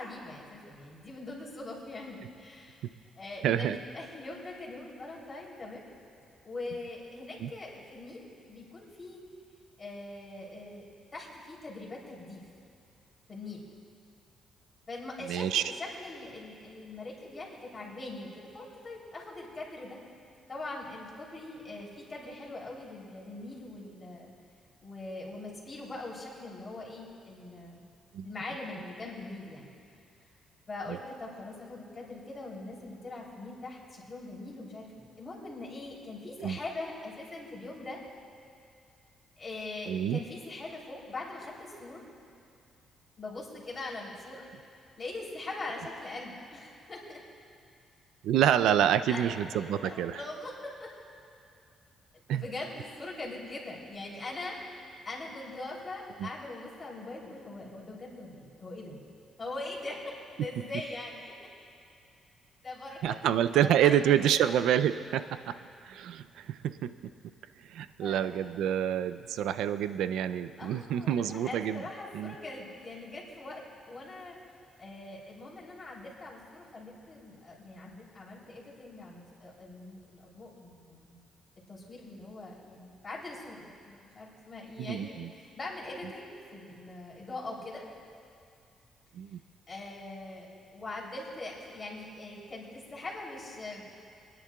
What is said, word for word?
تمام. اليوم ده كان يوم الvalentine تمام، وهناك إمم. في النيل بيكون في آآ آآ تحت في تدريبات تجديف في النيل. فالم شكل ماشي. شكل ال ال المراكب يعني كانت عاجباني وكده، فقُلت طيب آخُد الكادر ده. طبعًا الكوبري آآ فيه كادر حلو أوي لل للنيل وال و وماسبيرو بقى والشكل اللي هو إيه، ال إمم. المعالم اللي جنب النيل يعني. فقُلت إمم. طب خلاص آخُد الكادر كده والناس اللي بتلعب في النيل تحت شكلهم جميل ومش عارف إيه. المهم إن إيه، كان في إمم. سحابة أساسًا في اليوم ده آآ إمم. كان في سحابة فوق، بعد ما خدت الصورة بابُص كده على الصورة، لقيت السحابة على شكل قلب. لا، لا، لأ، أكيد مش أيوه متضبّطة كده. والله بجد الصورة كانت كده، يعني أنا أنا كنت واقفة إمم. قاعدة بابُص على الموبايل باقول هو هو ده بجد والّا إيه؟ هو إيه ده؟ هو إيه ده؟ ده إزاي يعني؟ ده بركات عملتِ لها edit الموبايل. وأنتِ مش واخدة بالِك. لا بجد ف الصورة حلوة جدًا يعني، آه، لأ مضبوطة أنا جدًا. الصراحة الصورة إمم. كانت يعني جات في وقت وأنا آآ المهم إن أنا عدّلت على الصورة خلّيت ال يعني عدّلت عملت editing على الص أ ال الأضواء وال التصوير اللي هو يعني باعدّل الصورة، مش عارفة اسمها إيه اهم، يعني، إمم. باعمل إمم. editing في الإضاءة وكده. إمم. آآ وعدّلت يعني آآ كانت السحابة مش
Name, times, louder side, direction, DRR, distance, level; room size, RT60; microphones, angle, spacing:
voice 1, 0.0-2.8 3.2-5.8 6.4-9.2 9.8-10.8 11.1-12.4 13.3-13.6 14.9-20.0 20.5-24.3 24.8-27.9 28.2-29.7 30.7-38.0 39.4-42.0 43.2-44.5 45.0-47.2 49.0-50.9 52.1-54.6 55.0-59.0 59.4-60.0 60.4-61.3 62.6-64.5 68.0-68.3 70.6-74.4 74.8-81.2 81.7-87.8 89.7-93.9, left 2 dB, 30° left, -4 dB, 3.1 m, -42 dB
voice 2, 3.4-3.8 7.4-7.5 15.3-15.6 28.1-28.3 36.4-36.6 39.9-40.2 48.2-50.2 52.3-52.4 56.2-56.3 63.0-65.2 65.8-66.9 67.7-71.8 72.1-72.3 84.8-85.3 89.1-89.4, right 10 dB, 85° right, 12 dB, 0.4 m, -27 dB
26.5 x 10.0 x 2.3 m, 2.4 s
cardioid pair, 90°, 0 cm